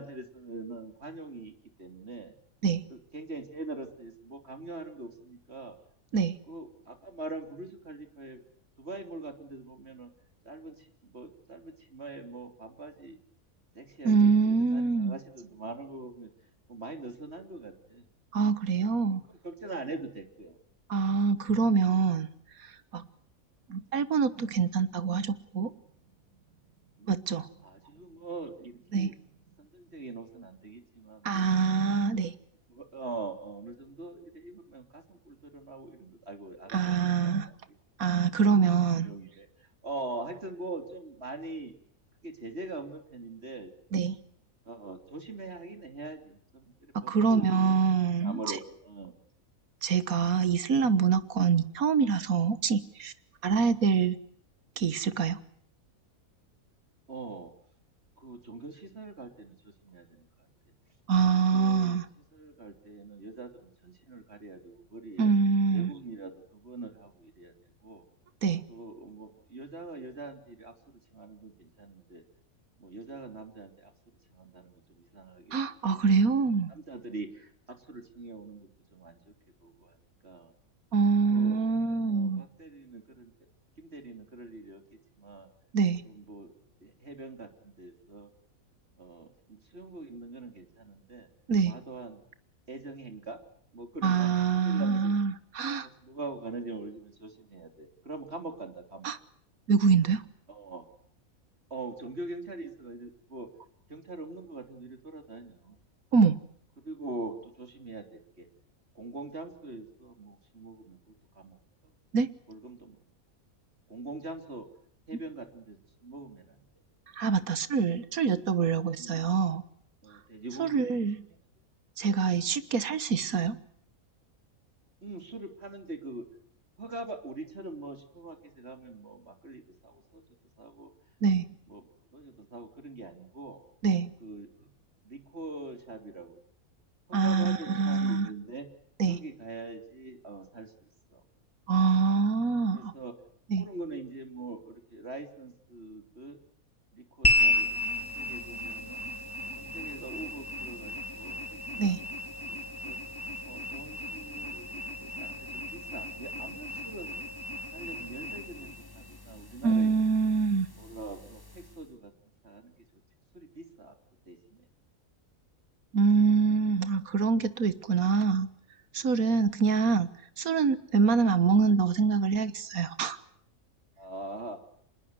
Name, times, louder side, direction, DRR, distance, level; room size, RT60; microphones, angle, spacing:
voice 1, 0.0-1.5 1.8-2.3 2.9-5.8 6.5-8.4 8.8-10.1 10.5-13.2 13.8-16.3 16.7-18.1 19.1-19.2 19.4-20.6 27.0-27.1 27.6-29.1 29.6-31.5 32.7-37.4 38.4-39.5 39.8-41.7 42.2-43.7 44.7-47.8 48.2-49.1 57.1-57.5 58.2-60.5 61.4-62.0 62.3-65.3 65.7-68.0 68.7-70.7 71.1-72.2 72.8-73.9 74.3-76.0 76.7-79.2 79.6-80.0 80.2-80.5 81.3-81.6 82.1-83.3 83.8-84.8 85.2-85.5 86.1-86.5 86.8-88.3 89.0-91.3 91.7-92.2 92.7-93.4 93.7-94.4 94.6-95.2 95.6-99.1 100.5-100.9 101.7-103.5 103.9-105.8 106.8-108.5 109.0-111.6 112.5-113.0 113.9-114.7 115.1-116.6 119.0-119.3 120.0-120.9 121.2-121.4 125.0-126.2 126.8-130.2 130.6-130.9 131.7-131.8 132.1-133.6 134.2-134.7 135.0-136.4 137.1-138.7 139.1-141.2 142.7-143.1 143.6-146.4 146.9-149.0 149.6-151.4 151.7-151.9 152.5-152.6 152.8-153.0 153.4-157.1 157.7-159.9 160.8-162.1 162.4-162.8 163.3-164.0 164.3-164.6 174.0-174.7, right 2 dB, 45° right, 6 dB, 3.4 m, -43 dB
voice 2, 14.0-15.2 18.3-19.2 20.9-22.3 22.6-23.0 23.7-25.7 27.1-27.5 28.9-29.1 31.2-32.3 36.7-37.5 38.0-39.1 43.9-44.2 46.9-48.6 49.8-53.1 53.4-54.2 54.8-55.4 61.1-62.1 65.2-65.9 68.4-68.6 75.5-76.7 80.9-82.4 85.7-86.0 91.5-91.7 94.0-95.9 99.0-99.2 99.7-100.2 106.1-106.4 112.1-112.3 117.2-119.6 120.6-121.2 122.0-123.6 131.2-131.5 133.8-134.1 137.1-138.3 139.0-139.2 141.7-142.9 143.5-143.7 151.8-152.0 159.6-160.7 165.9-168.5 168.9-170.1 170.4-173.2, right 5 dB, 75° right, 14 dB, 1.8 m, -25 dB
sound 1, 147.2-161.9, left 1 dB, 15° left, 2.6 m, -34 dB
26.5 x 21.0 x 9.5 m, 0.63 s
omnidirectional pair, 1.5 m